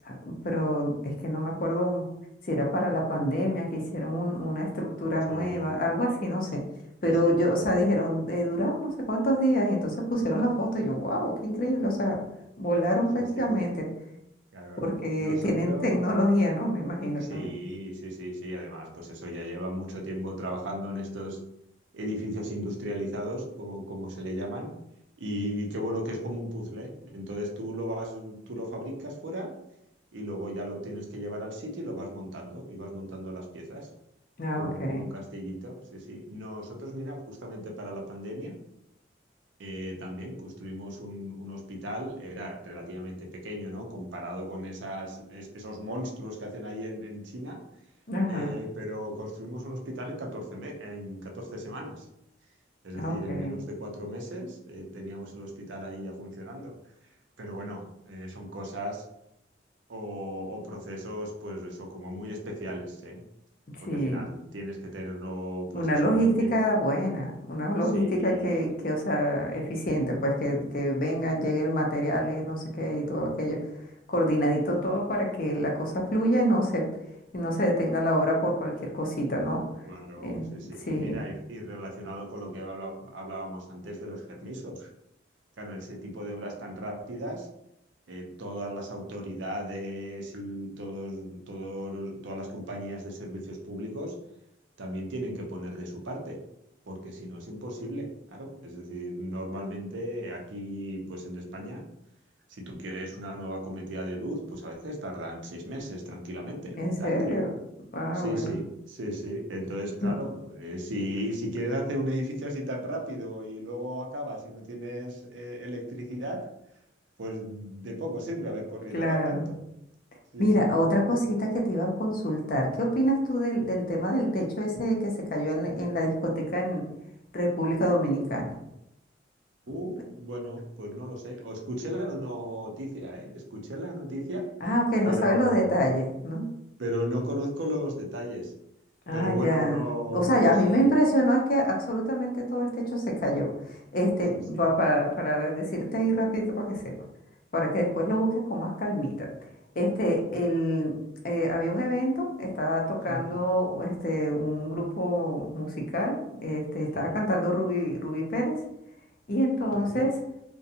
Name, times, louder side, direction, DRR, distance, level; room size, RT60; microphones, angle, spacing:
voice 1, 0.4-2.0 2.4-6.6 7.0-12.2 12.6-13.9 14.8-17.5 34.4-35.0 48.1-48.6 52.9-53.5 63.9-64.3 65.7-73.6 74.1-76.9 77.3-79.6 80.2-80.4 80.8-81.2 106.8-107.5 107.9-108.5 110.0-110.1 118.9-119.5 120.4-126.8 127.3-128.5 134.6-136.5 139.1-139.8 140.1-143.5 143.9-146.9 147.5-149.3 149.8-150.9 151.2-158.6 159.3-160.2, equal, 45° left, 1 dB, 0.5 m, -26 dB
voice 2, 5.3-5.8 7.0-7.4 13.2-13.5 14.5-14.9 15.2-16.2 17.0-21.4 21.9-24.7 25.2-29.5 30.1-33.9 34.6-38.6 39.6-47.6 48.3-52.1 52.8-56.7 57.4-59.0 59.9-63.2 63.8-66.7 67.9-68.7 79.8-84.9 85.6-87.5 88.1-94.2 94.8-96.4 96.9-101.8 102.5-107.4 108.1-116.5 117.2-119.6 120.3-120.7 129.7-134.5 135.1-135.8 136.8-138.5 139.1-140.9 144.3-144.6 153.1-153.4 156.9-157.2 159.8-160.1, equal, 80° right, 1 dB, 0.5 m, -36 dB
2.5 x 2.2 x 2.7 m, 0.81 s
head